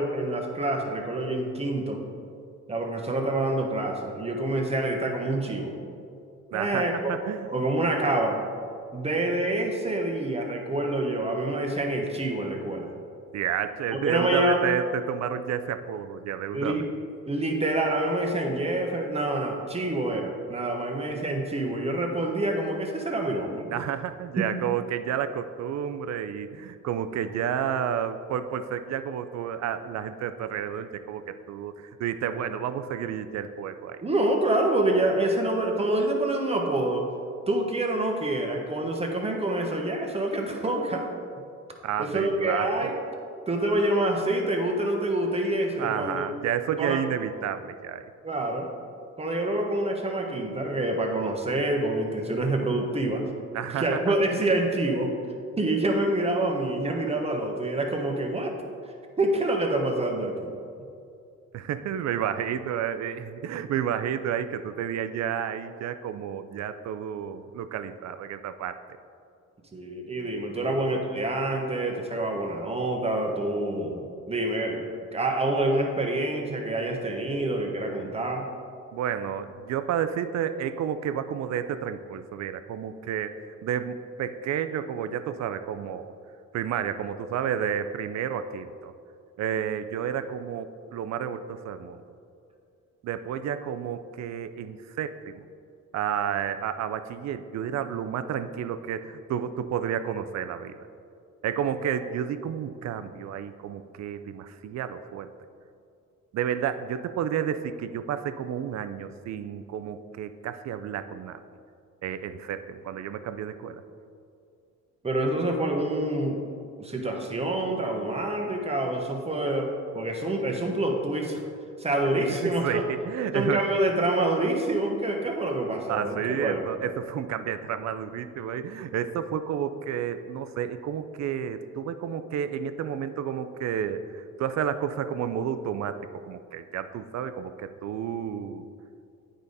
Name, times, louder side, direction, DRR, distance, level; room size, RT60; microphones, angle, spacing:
voice 1, 0.0-2.0 2.7-5.7 6.5-7.1 7.5-8.4 8.9-12.9 14.0-14.6 16.5-16.8 17.3-23.7 24.4-24.5 34.0-37.1 37.5-41.1 42.0-42.9 43.5-46.2 46.8-47.0 48.2-48.7 49.2-53.2 53.7-55.1 55.6-58.6 59.2-60.5 69.7-78.4 115.0-116.4 116.8-121.4 121.8-122.8 123.3-126.6, right 1 dB, 20° right, 1 dB, 1.2 m, -27 dB
voice 2, 6.5-7.5 13.3-16.9 23.7-34.0 41.8-42.7 45.8-48.0 53.5-54.1 61.5-68.8 70.7-70.8 78.9-83.3 83.6-86.1 86.5-88.9 89.4-92.0 93.0-95.3 95.9-100.8 101.4-105.3 106.3-111.4 112.0-113.8 122.3-123.6 125.9-138.7, right 9 dB, 65° right, 10 dB, 0.5 m, -31 dB
8.9 x 5.1 x 4.1 m, 2.4 s
cardioid pair, 90°, 30 cm